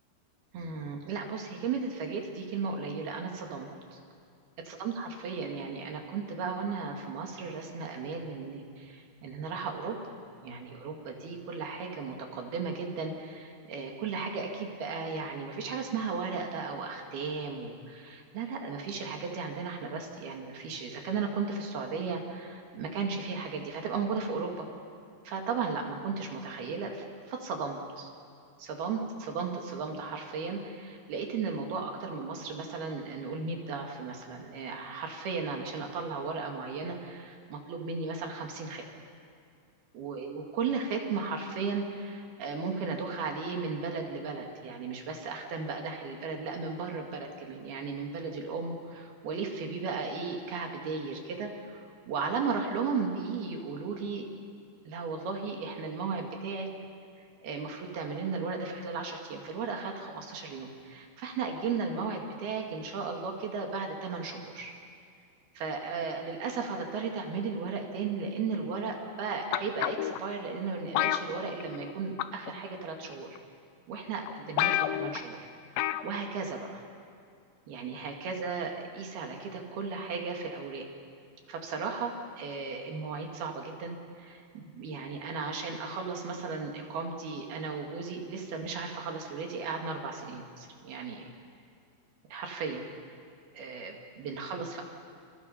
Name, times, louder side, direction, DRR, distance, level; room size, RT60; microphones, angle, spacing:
voice 1, 0.5-4.0 4.7-10.1 10.4-24.7 25.3-28.1 28.6-38.9 39.9-54.3 54.9-56.7 57.4-64.7 65.6-73.3 73.9-75.4 75.7-76.8 77.7-80.8 81.5-91.3 92.3-92.9 93.5-94.8, right 4 dB, 60° right, 2 dB, 3.7 m, -35 dB
sound 1, 69.5-70.2 71.0-71.9 72.2-72.5 73.4-73.5 74.0-74.1 74.3-74.4 74.6-75.2 75.8-76.1 76.4-76.5, left 13 dB, 80° left, 2.7 m, -29 dB
29.5 x 27.5 x 5.7 m, 2.3 s
omnidirectional pair, 5.6 m